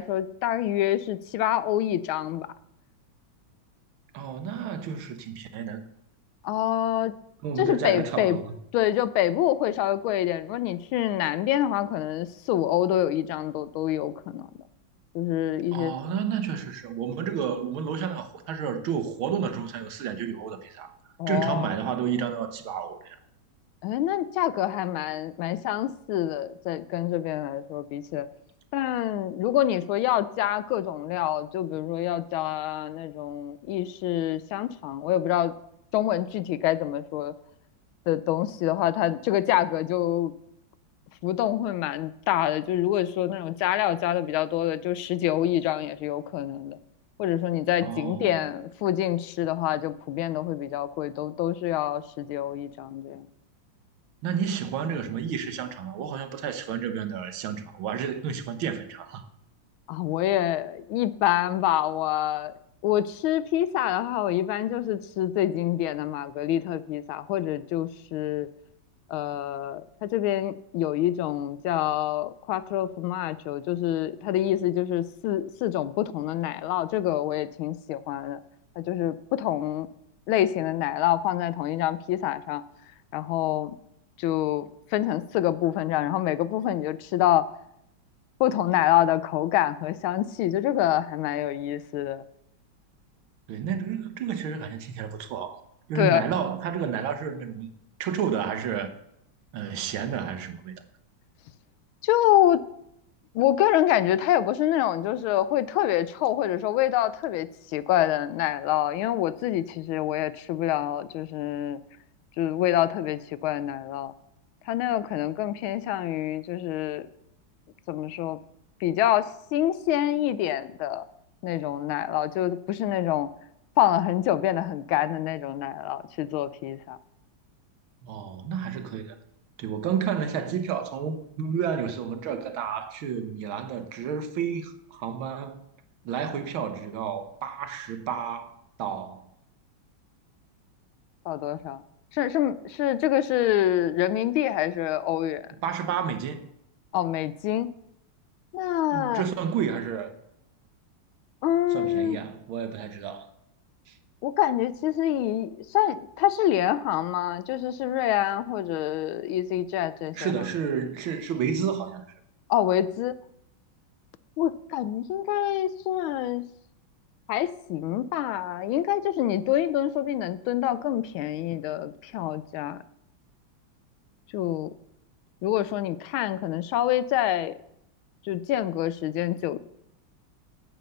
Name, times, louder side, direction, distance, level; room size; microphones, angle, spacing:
voice 1, 0.0-2.5 6.4-7.1 7.6-8.4 8.7-14.5 15.1-16.2 21.2-21.7 23.8-28.3 28.7-35.5 35.9-37.3 38.1-40.3 41.2-46.8 47.2-53.3 59.9-62.5 62.8-68.5 69.1-78.4 78.8-79.9 80.3-82.6 83.1-83.8 84.2-87.5 88.4-92.2 96.0-96.2 102.0-102.6 103.3-111.8 112.4-114.1 114.7-117.1 117.9-118.4 118.8-121.0 121.4-123.3 123.8-127.0 141.3-141.8 142.1-145.5 146.9-147.7 148.5-149.2 151.4-152.2 154.2-160.3 162.5-163.1 164.4-166.5 167.3-172.8 174.3-174.7 175.4-177.5 178.2-179.6, left 13 dB, 90° left, 1.4 m, -26 dB
voice 2, 4.1-5.8 7.4-8.6 15.7-20.9 21.3-23.2 47.8-48.5 54.2-59.3 93.5-95.6 95.9-97.7 98.0-98.9 99.5-100.8 128.0-129.2 129.6-135.7 136.1-139.3 145.6-146.5 148.9-150.1 151.7-153.3 153.9-154.0 160.1-162.0, right 7 dB, 80° right, 1.8 m, -31 dB
9.3 x 8.0 x 6.7 m
omnidirectional pair, 2.2 m